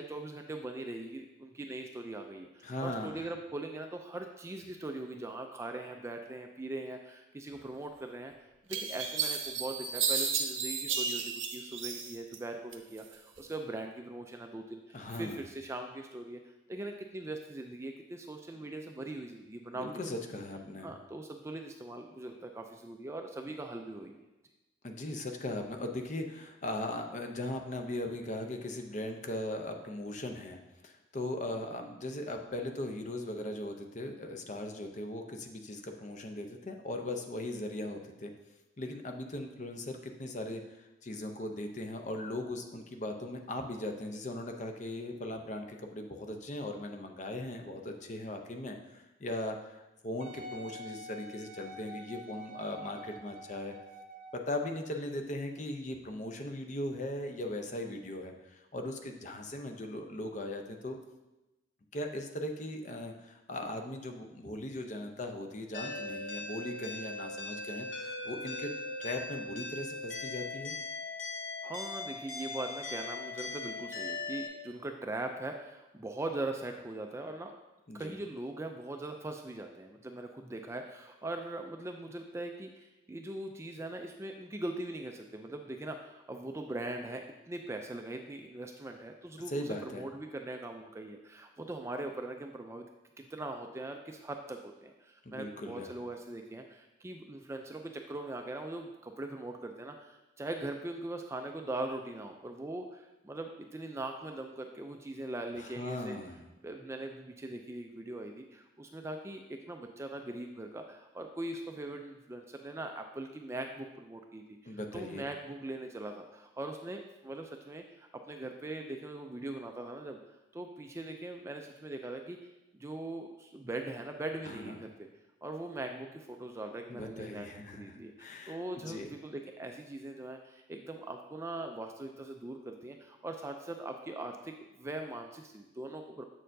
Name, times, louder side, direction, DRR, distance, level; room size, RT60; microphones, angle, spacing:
voice 1, 0.0-8.3 8.7-11.2 11.5-16.4 16.7-20.1 20.8-24.3 71.6-77.5 77.9-92.8 93.2-106.2 106.6-122.4 122.8-125.1 125.4-127.5 127.7-136.2, right 2 dB, 15° right, 4 dB, 0.3 m, -41 dB
voice 2, 2.6-3.3 14.9-15.4 19.7-20.9 24.8-30.6 30.8-38.3 38.8-53.8 54.3-61.0 61.9-68.7 69.0-70.7 77.9-78.1 89.5-90.1 95.2-95.9 105.6-106.5 114.7-115.3 124.4-124.8 126.9-128.6 128.9-129.1, left 1 dB, 40° left, 4 dB, 0.6 m, -39 dB
sound 1, 8.0-8.1 8.7-12.4 12.7-13.5, right 6 dB, 80° right, 0.7 m, -33 dB
Wind instrument woodwind instrument, 50.2-54.5 55.2-55.3, equal, 40° right, 0.7 m, -47 dB
sound 2, 65.7-74.5, left 3 dB, 70° left, 1.4 m, -39 dB
7.4 x 6.5 x 2.6 m, 1.0 s
head